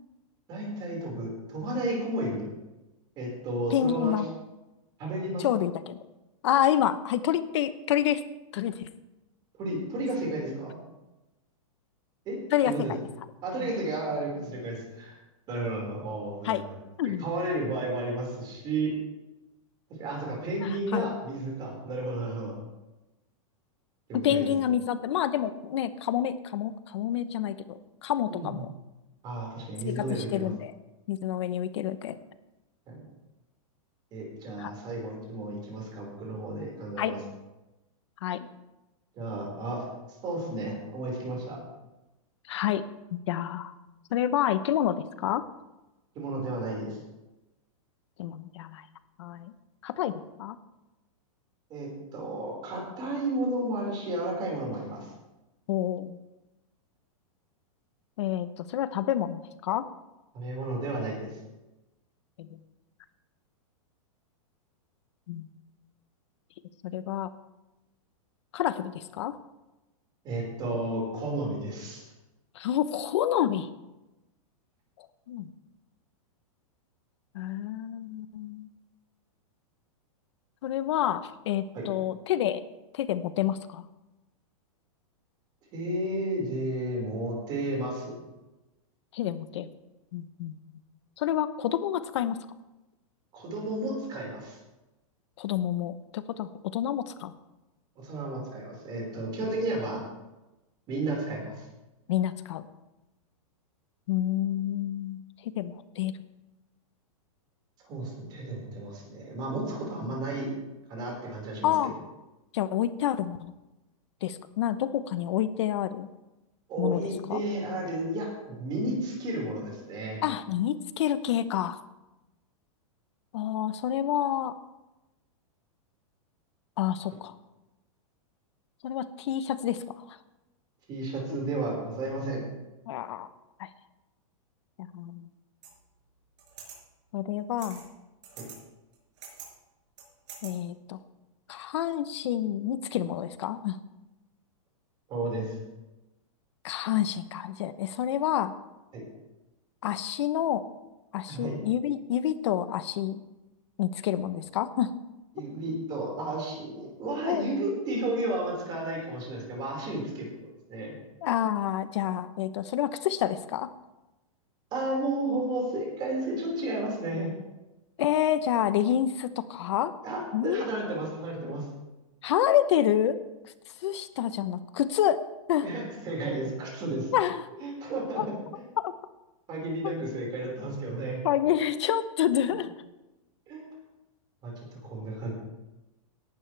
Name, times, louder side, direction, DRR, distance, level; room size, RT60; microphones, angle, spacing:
voice 1, 0.5-2.4 3.2-4.2 5.0-5.5 9.6-10.8 12.2-12.4 12.6-12.9 13.4-15.1 15.5-16.8 17.2-18.9 20.0-22.6 24.1-24.5 28.3-28.6 29.2-30.5 32.9-33.0 34.1-37.2 39.2-39.8 40.2-41.6 46.1-47.0 51.7-55.1 60.3-61.4 70.2-72.0 81.7-81.8 85.7-88.1 93.3-94.6 98.0-100.0 100.9-101.7 107.9-110.5 110.9-111.7 116.7-120.2 130.9-132.4 138.4-138.5 145.1-145.5 148.9-149.0 151.3-151.5 155.3-160.3 160.7-160.9 164.7-167.3 170.0-171.6 175.6-177.1 177.6-178.7 179.5-181.2 183.5-183.7 184.4-184.5 184.8-185.3, right 2 dB, 25° right, -2 dB, 4.8 m, -32 dB
voice 2, 3.7-4.3 5.4-6.0 6.4-8.2 8.5-8.9 12.5-12.7 13.6-13.7 16.4-16.6 17.0-17.3 20.6-21.1 24.1-28.7 29.9-30.7 31.1-32.2 34.6-34.7 37.0-37.1 38.2-38.5 42.5-42.8 43.1-43.7 44.1-45.4 48.2-48.8 49.2-49.5 49.8-50.6 55.7-56.2 58.2-59.8 62.4-62.5 65.3-65.4 66.8-67.3 68.5-69.3 72.6-73.7 75.3-75.5 77.3-78.7 80.6-82.6 82.9-83.8 89.1-89.7 90.1-90.6 91.2-92.4 95.4-97.3 102.1-102.6 104.1-106.1 111.6-111.9 112.5-113.5 114.2-116.1 116.8-117.0 117.3-117.4 120.2-121.8 123.3-124.5 126.8-127.3 128.8-129.8 132.9-133.3 133.6-133.7 134.8-135.3 137.1-137.8 140.4-141.0 141.5-143.8 146.6-148.5 149.8-150.6 151.1-153.2 153.8-154.9 157.2-157.5 161.2-163.7 168.0-169.9 170.3-170.6 172.2-173.2 173.8-175.2 175.5-175.7 177.1-177.4 178.2-178.3 178.8-178.9 179.8-179.9 181.2-182.7, left 11 dB, 50° left, 13 dB, 0.9 m, -28 dB
sound 1, 135.6-135.7 136.4-136.7 137.6-137.9 138.2-138.6 138.9-139.5 140.0-140.5, right 7 dB, 55° right, 5.7 m, -45 dB
17.5 x 11.5 x 3.3 m, 1.0 s
supercardioid pair, 170°, 18 cm